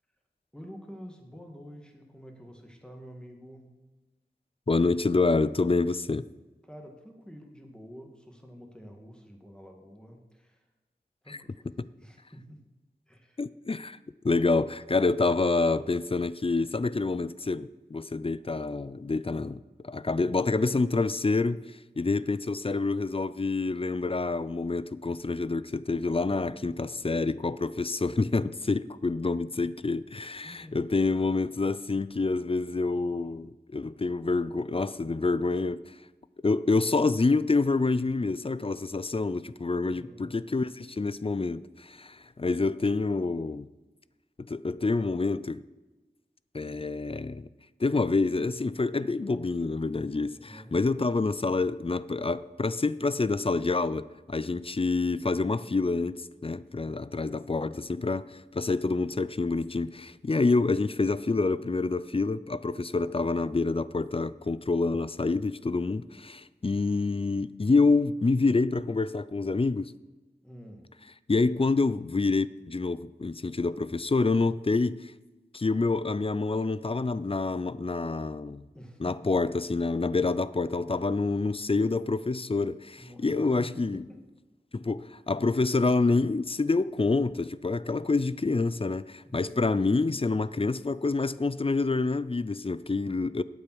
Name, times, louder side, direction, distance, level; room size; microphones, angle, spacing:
voice 1, 0.5-3.9 6.6-10.6 11.2-11.7 12.0-12.6 13.1-13.4 30.4-30.8 39.9-40.4 50.3-50.8 62.9-63.3 70.4-71.0 78.7-79.4 83.0-84.2 89.3-89.6, equal, 5° left, 1.8 m, -48 dB
voice 2, 4.7-6.2 11.3-11.4 11.8-11.9 13.4-14.0 14.2-21.6 22.0-35.8 36.4-43.7 44.4-45.6 46.5-47.5 47.8-69.9 71.3-75.1 75.5-78.6 79.0-84.0 84.7-93.4, left 3 dB, 30° left, 0.4 m, -27 dB
8.8 x 8.3 x 6.1 m
wide cardioid pair, 50°, 18 cm